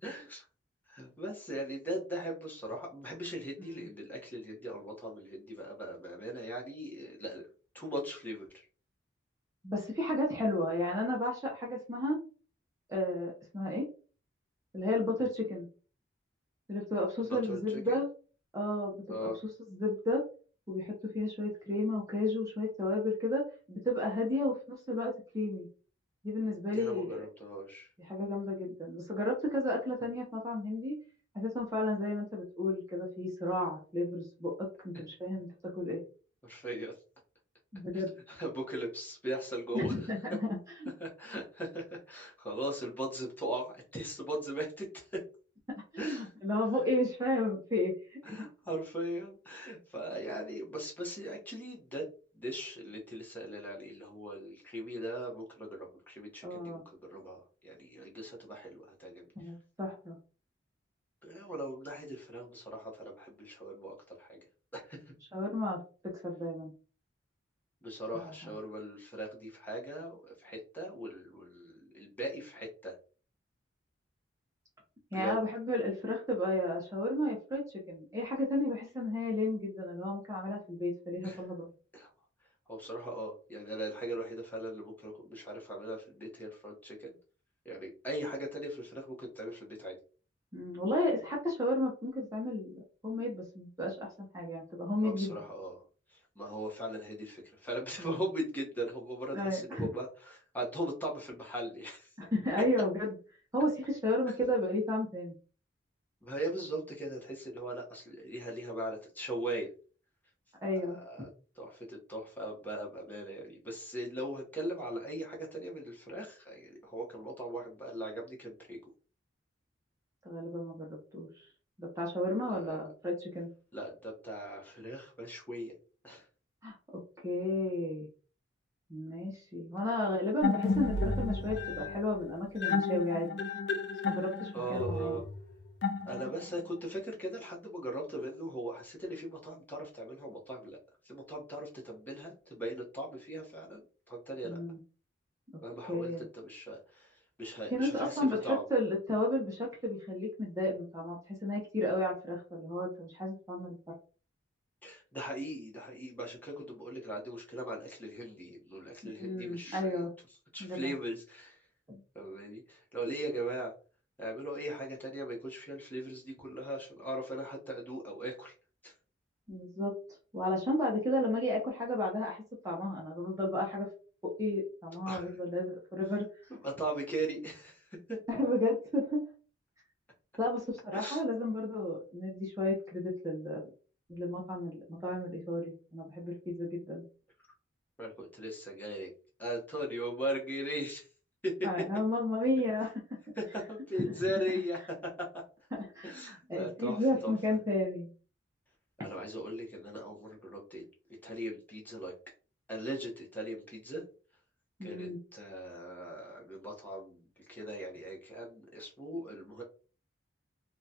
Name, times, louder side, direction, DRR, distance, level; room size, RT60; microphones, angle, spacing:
voice 1, 0.0-0.4 0.9-7.4 7.7-8.7 17.2-18.0 19.1-19.4 26.4-27.9 36.4-36.9 37.9-40.0 41.0-45.2 46.0-46.3 48.2-52.1 52.3-56.8 57.1-59.2 61.2-64.4 64.7-65.1 67.8-72.9 75.1-75.4 81.2-81.4 81.9-82.1 82.7-87.1 87.6-90.0 95.0-95.8 96.1-102.1 104.3-104.4 106.2-109.7 111.0-111.3 111.5-118.8 122.5-122.8 123.7-125.7 126.0-126.3 134.5-135.2 136.0-140.8 141.0-144.6 145.6-148.6 154.8-160.0 160.5-161.6 162.1-163.7 164.2-168.5 168.8-168.9 175.1-175.3 176.5-178.2 180.9-181.2 188.0-189.1 189.4-191.1 191.4-191.5 192.7-192.8 193.4-195.3 196.0-197.3 199.0-200.8 201.2-202.1 202.7-204.0 204.8-209.6, right 1 dB, 10° left, -2 dB, 0.9 m, -39 dB
voice 2, 9.6-12.2 12.9-13.8 14.7-15.7 16.7-18.1 18.5-19.3 19.7-20.2 20.7-25.7 26.2-27.2 28.1-31.0 31.3-35.5 35.7-36.0 37.7-38.2 39.7-40.9 45.9-48.5 56.4-56.8 59.4-60.2 65.3-65.8 66.0-66.7 68.2-68.5 75.1-81.7 90.5-95.5 98.0-98.1 99.3-99.9 102.2-103.2 103.5-105.3 110.6-111.0 120.2-120.9 121.1-121.3 121.8-123.5 126.6-126.7 127.2-128.1 128.9-133.4 134.0-135.2 144.4-144.8 145.9-146.3 147.7-153.8 159.0-160.1 160.6-160.9 161.9-162.0 169.5-170.0 170.3-173.9 174.2-176.3 178.3-179.2 180.4-183.6 184.1-187.0 191.6-193.0 195.8-198.1 204.8-205.2, left 1 dB, 15° right, -2 dB, 0.7 m, -33 dB
sound 1, 130.4-136.6, left 4 dB, 65° left, 0.5 m, -33 dB
3.7 x 2.2 x 2.7 m, 0.37 s
head